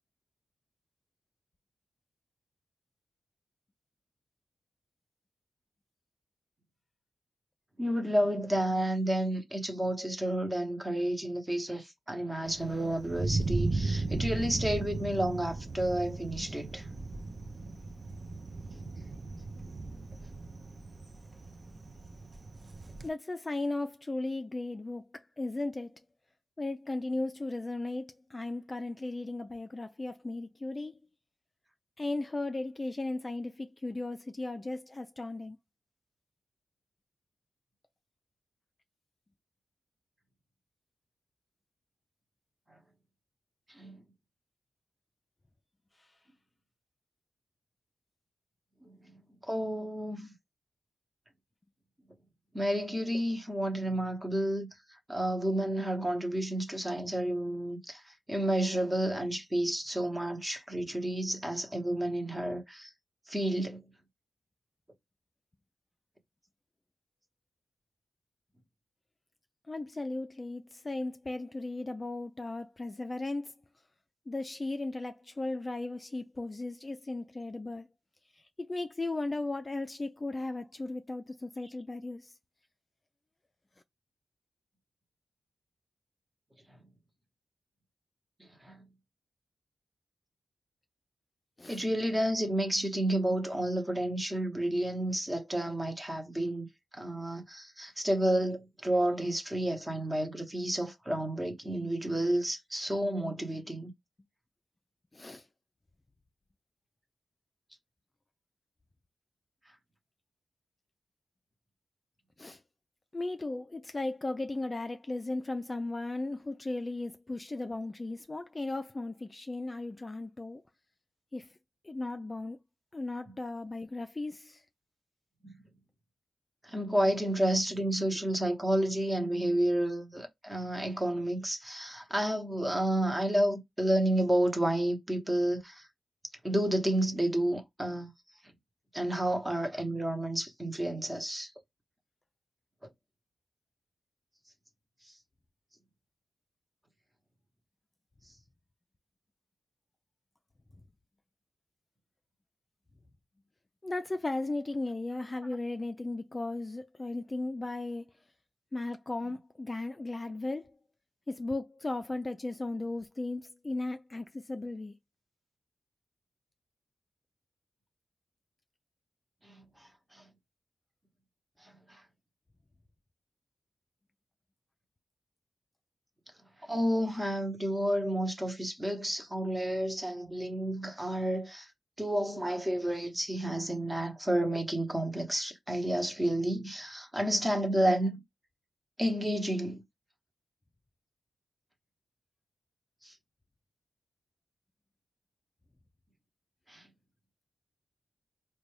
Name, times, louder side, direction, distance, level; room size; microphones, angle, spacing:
voice 1, 7.8-16.8 43.8-44.0 49.5-50.3 52.5-54.7 55.1-58.0 58.3-62.9 63.3-63.8 88.6-88.8 91.7-96.7 97.0-103.9 125.4-125.5 126.7-135.8 136.4-138.1 138.9-141.5 169.5-169.6 176.7-181.7 182.0-188.2 189.0-189.8 193.0-193.1 196.7-196.8, right 1 dB, 15° right, 0.9 m, -30 dB
Thunder, 12.5-23.1, right 3 dB, 45° right, 0.5 m, -36 dB
voice 2, 23.0-26.0 26.6-31.0 32.0-35.6 46.0-46.1 69.7-73.5 74.3-77.9 78.3-82.4 91.6-91.8 105.1-105.5 112.4-112.6 113.1-120.6 121.3-121.5 121.8-122.6 122.9-124.6 153.8-158.1 158.7-160.8 161.3-165.0, left 2 dB, 30° left, 0.3 m, -36 dB
3.9 x 2.2 x 3.2 m
cardioid pair, 65°, 0 cm